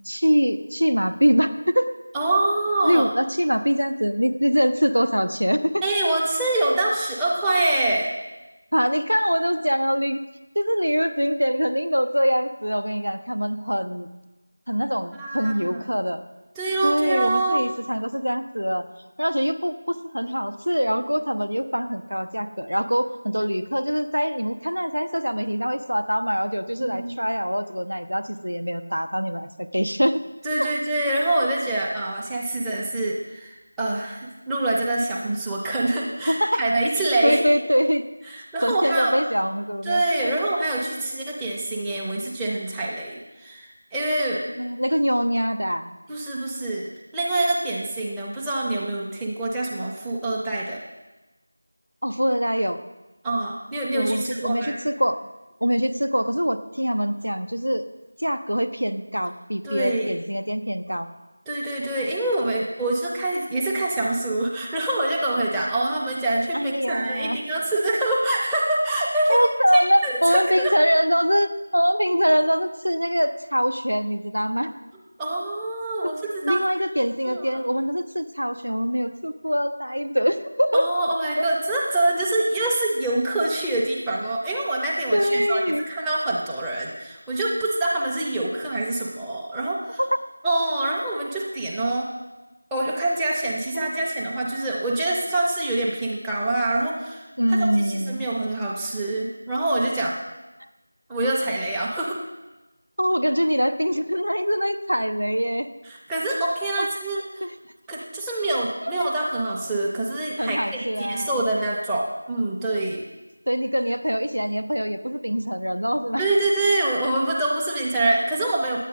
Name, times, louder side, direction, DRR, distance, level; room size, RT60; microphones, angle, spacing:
voice 1, 0.0-1.9 2.8-5.8 8.7-10.2 10.5-14.1 14.7-16.2 16.8-18.9 19.2-30.2 30.6-30.7 36.3-36.6 37.2-38.0 38.6-40.3 44.6-46.0 52.0-52.8 53.9-55.2 55.6-57.8 58.2-61.1 66.5-67.4 69.3-74.7 76.0-76.1 76.4-80.9 81.4-81.5 85.1-85.8 90.0-90.1 93.7-94.1 97.4-98.2 100.0-100.1 103.0-105.7 106.8-106.9 107.4-107.6 108.9-109.0 110.4-111.4 113.5-116.2, equal, 90° right, 9 dB, 0.6 m, -23 dB
voice 2, 2.1-3.1 5.8-8.1 15.1-15.8 16.6-17.6 26.9-27.1 30.4-37.4 38.3-39.2 39.8-44.4 46.1-50.8 53.2-54.8 59.6-60.1 61.5-70.7 75.2-76.6 77.2-77.6 80.7-90.0 90.4-92.1 92.7-97.6 97.9-100.1 101.1-102.2 105.9-107.2 107.9-113.0 116.2-118.8, right 2 dB, 5° right, -6 dB, 0.6 m, -25 dB
10.5 x 8.1 x 4.1 m, 1.1 s
figure-of-eight pair, 170°, 0 cm